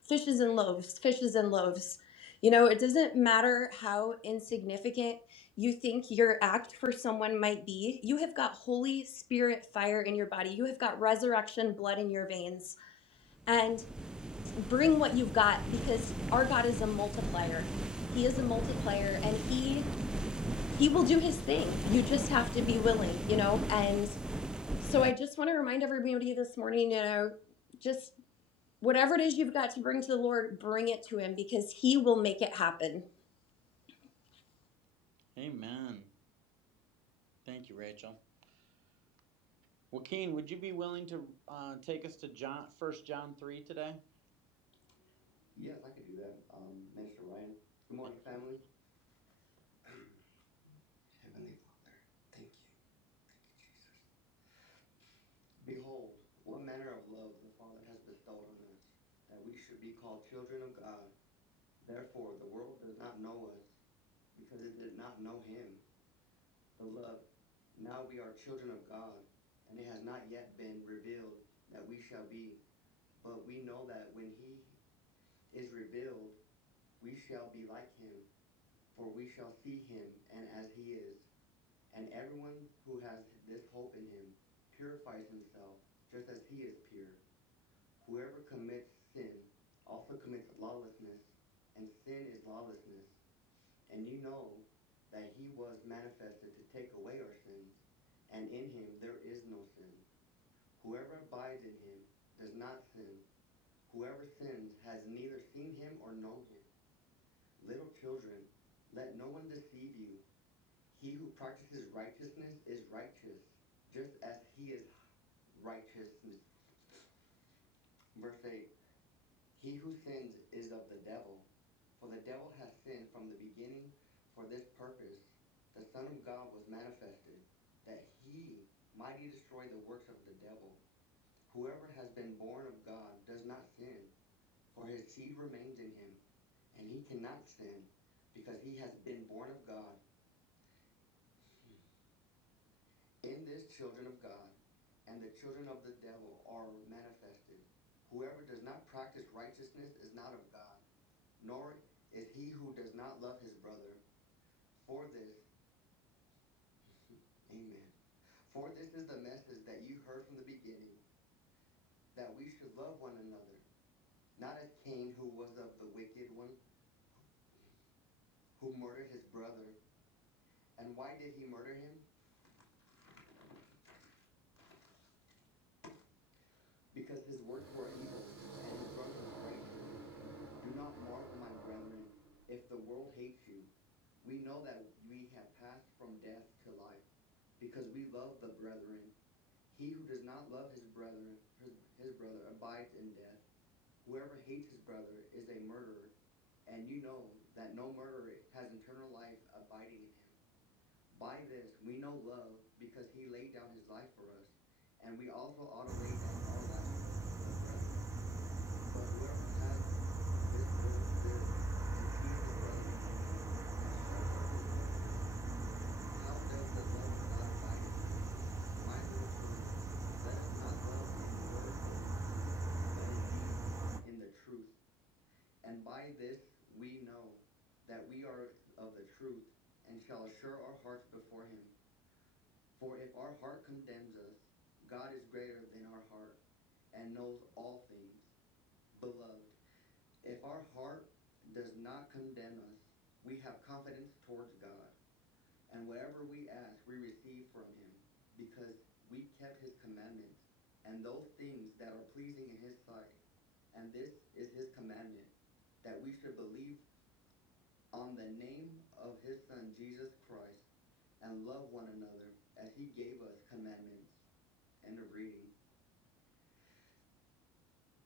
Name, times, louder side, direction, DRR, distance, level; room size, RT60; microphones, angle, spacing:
voice 1, 0.1-13.0 13.5-13.8 14.5-17.6 18.1-19.8 20.7-24.2 24.8-27.3 27.8-28.1 28.8-33.0, left 8 dB, 45° left, 10 dB, 0.9 m, -31 dB
swirling winter wind gusty grains sand, 13.4-25.1, right 1 dB, 5° right, 0.4 m, -37 dB
voice 2, 35.4-36.1 37.5-38.2 39.9-44.0, right 9 dB, 65° right, 12 dB, 0.9 m, -42 dB
voice 3, 44.9-47.5 47.9-48.6 49.4-49.5 49.8-50.8 51.1-52.0 52.3-52.7 53.3-54.1 54.4-55.3 55.6-58.9 59.3-61.1 61.8-63.6 64.3-65.8 66.8-67.2 67.8-69.2 69.7-71.4 71.7-72.6 73.2-74.7 75.2-76.4 77.0-78.2 78.9-81.2 81.9-84.3 84.7-85.8 86.1-87.2 88.0-89.4 89.9-91.3 91.7-93.2 93.5-94.6 95.1-97.7 98.3-100.0 100.8-102.0 102.3-103.2 103.9-106.7 107.6-108.5 108.9-110.2 110.9-113.6 113.9-115.1 115.5-117.6 118.1-119.0 119.6-121.4 122.0-125.3 125.7-127.4 127.8-128.6 128.9-130.8 131.5-134.1 134.7-136.2 136.7-137.9 138.3-140.0 140.6-140.8 141.4-141.9 143.2-144.5 145.1-147.6 148.0-150.8 151.4-151.8 152.1-154.0 154.8-155.4 156.8-157.2 157.5-157.9 158.2-161.0 162.1-163.6 164.4-166.6 167.1-167.2 167.5-167.7 168.6-169.8 170.8-172.0 172.4-174.3 174.6-175.1 175.8-176.0 176.4-179.9 180.6-182.1 182.5-183.7 184.2-187.0 187.6-189.1 189.7-193.4 194.0-196.1 196.7-200.3 201.1-204.5 205.0-208.1 208.9-209.9 210.4-211.6 211.9-213.4 213.8-215.4 215.7-218.2 218.8-219.8 220.2-222.5 222.9-223.6 224.0-224.7 225.3-227.4 227.8-229.4 229.8-231.7 232.8-234.4 234.8-236.3 236.9-238.2 238.9-239.9 240.2-241.0 241.4-242.8 243.2-244.9 245.7-248.0 248.3-250.3 250.8-253.1 253.7-255.3 255.8-256.8 257.9-260.6 261.2-264.0 264.8-265.5 266.5-266.9, left 2 dB, 90° left, 0 dB, 2.8 m, -51 dB
sound 1, 177.3-182.5, right 2 dB, 85° right, 2.5 m, -51 dB
sound 2, 205.9-224.0, right 2 dB, 20° right, 1.4 m, -39 dB
7.0 x 5.9 x 3.6 m, 0.36 s
hypercardioid pair, 70°, 14 cm